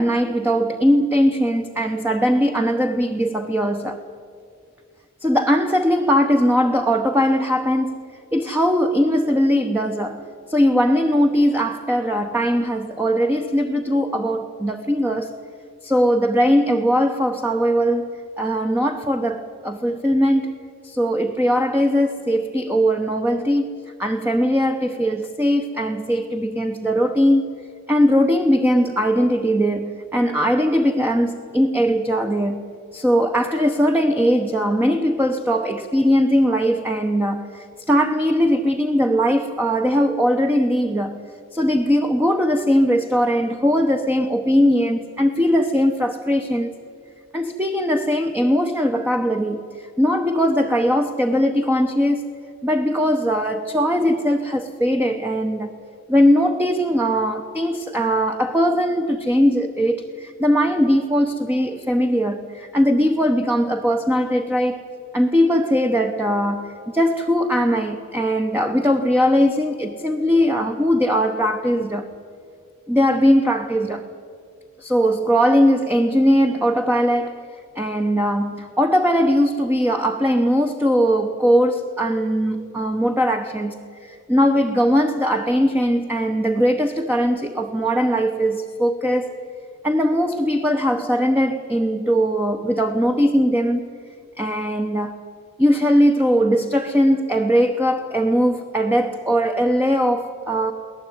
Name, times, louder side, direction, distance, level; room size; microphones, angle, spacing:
voice 1, 0.0-4.0 5.2-8.0 8.3-10.2 10.5-15.3 15.8-20.5 20.8-27.5 27.9-32.7 32.9-41.2 41.5-46.8 47.3-55.7 56.1-64.8 65.1-72.1 72.9-74.1 74.8-77.4 77.7-89.3 89.8-93.9 94.4-95.2 95.6-100.7, equal, 10° right, 0.9 m, -20 dB
22.5 x 18.0 x 9.3 m
head